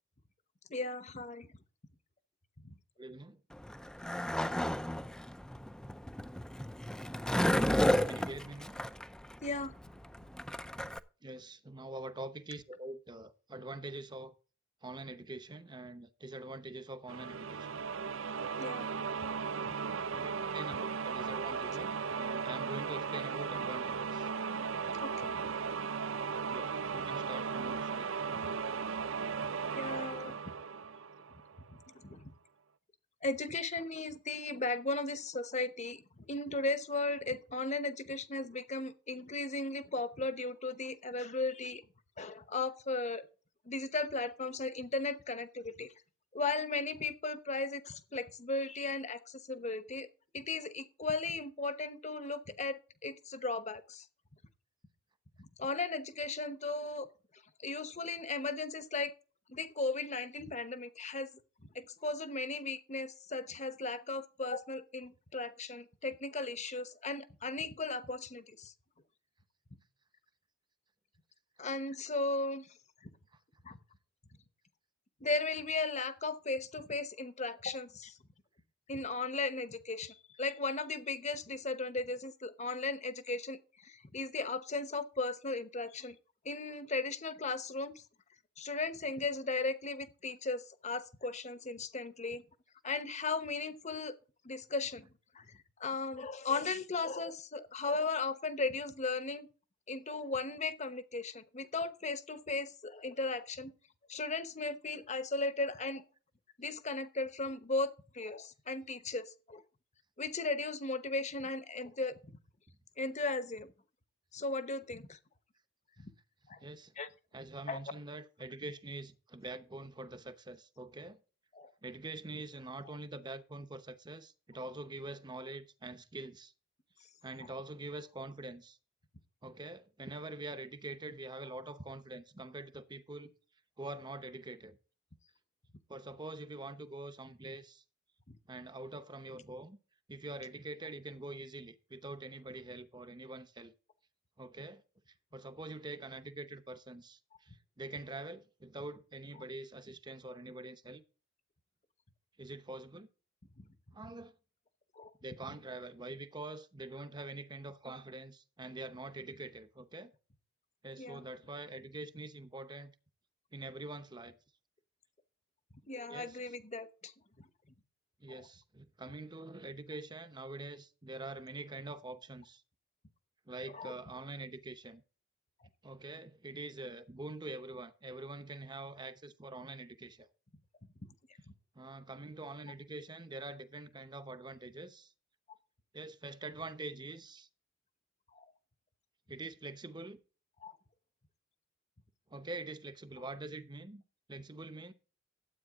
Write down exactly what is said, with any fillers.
Yeah, hi. Good evening. Can you hear me now? Yeah, Yes. Now our topic is about uh, advantages of online education and disadvantages of online education. yeah, Explain about the disadvantages. I am going to explain about advantages. okay. Yeah, you can start from your side. Yeah, education is the backbone of this society. In today's world, ed- online education has become increasingly popular due to the availability of uh, digital platforms and internet connectivity. While many people prize its flexibility and accessibility, it is equally important to look at its drawbacks. Online education, though useful in emergencies like the COVID nineteen pandemic, has exposed many weaknesses such as lack of personal interaction, technical issues, and unequal opportunities. And so there will be a lack of face to face interactions in online education. Like one of the biggest disadvantages is online education is the absence of personal interaction. In traditional classrooms, students engage directly with teachers, ask questions instantly, and have meaningful discussion. Um, Online classes, however, often reduce learning into one-way communication. Without face-to-face interaction, students may feel isolated and disconnected from both peers and teachers, which reduce motivation and enthu- enthusiasm. So, what do you think? Yes. As you have mentioned that education is the backbone for the success. Okay. Education is not only the backbone for success, it also gives us knowledge and skills, and it also gives us confidence. Okay, whenever we are educated, we have a lot of confidence compared to the people who are not educated. For suppose if you want to go someplace and out of from your home, if you are educated, you can go easily without anybody help or anyone's help. Okay, for suppose you take uneducated persons, they can travel without anybody's assistance or anybody's help. Is it possible? They can't travel. Why? Because they don't have any kind of confidence and they are not educated. Okay. Yes, Yeah, so that's why education is important in everyone's life. yeah, I agree Yes, with that. yes. Coming to education, nowadays there are many kind of options like uh, online education. Okay, it is a boon to everyone. Everyone can have access for online education. Uh, coming to online education, there are different kind of advantages. Yes, first advantage is it is flexible. Okay, it is flexible. What does it mean? Flexible mean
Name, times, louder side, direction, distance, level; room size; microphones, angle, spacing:
voice 1, 0.7-1.5 2.6-2.7 9.4-9.7 18.6-18.9 19.7-19.8 25.0-25.4 28.4-28.5 29.7-30.3 32.0-32.2 33.2-36.0 36.3-41.8 42.2-43.2 43.7-45.9 46.3-50.1 50.3-54.0 55.4-57.1 57.6-59.1 59.5-61.3 61.7-68.7 71.6-72.7 73.6-73.8 75.2-78.1 78.9-86.2 86.4-88.0 88.6-92.4 92.8-94.1 94.4-95.1 95.3-99.5 99.9-103.7 104.1-106.0 106.6-109.6 110.2-112.1 113.0-113.7 114.3-115.2 116.0-116.1 116.5-116.6 117.0-117.1 117.7-117.8 121.6-121.7 138.3-138.4 155.0-155.1 161.0-161.2 165.9-167.1 173.7-173.9 188.4-188.5 190.6-190.8, left 3 dB, 35° left, 0.9 m, -36 dB
voice 2, 3.0-3.4 7.8-8.8 11.2-14.3 14.8-17.8 20.1-24.3 26.5-28.3 112.7-112.8 116.0-116.1 116.6-116.9 117.3-121.2 121.8-126.5 127.2-128.8 129.4-133.3 133.8-134.8 135.9-137.8 138.5-139.8 140.1-143.7 144.4-144.8 145.1-151.0 152.4-153.1 153.9-154.3 155.2-160.1 160.8-162.9 163.5-164.4 166.1-166.5 168.2-172.6 173.5-175.0 175.8-180.3 181.7-185.1 185.9-187.5 189.3-190.2 192.3-194.0 194.3-194.9, right 2 dB, 20° right, 0.8 m, -45 dB
Skateboard, 3.5-11.0, equal, 5° left, 0.4 m, -33 dB
sound 1, 17.1-31.7, right 5 dB, 65° right, 0.5 m, -36 dB
12.5 x 8.5 x 3.7 m
head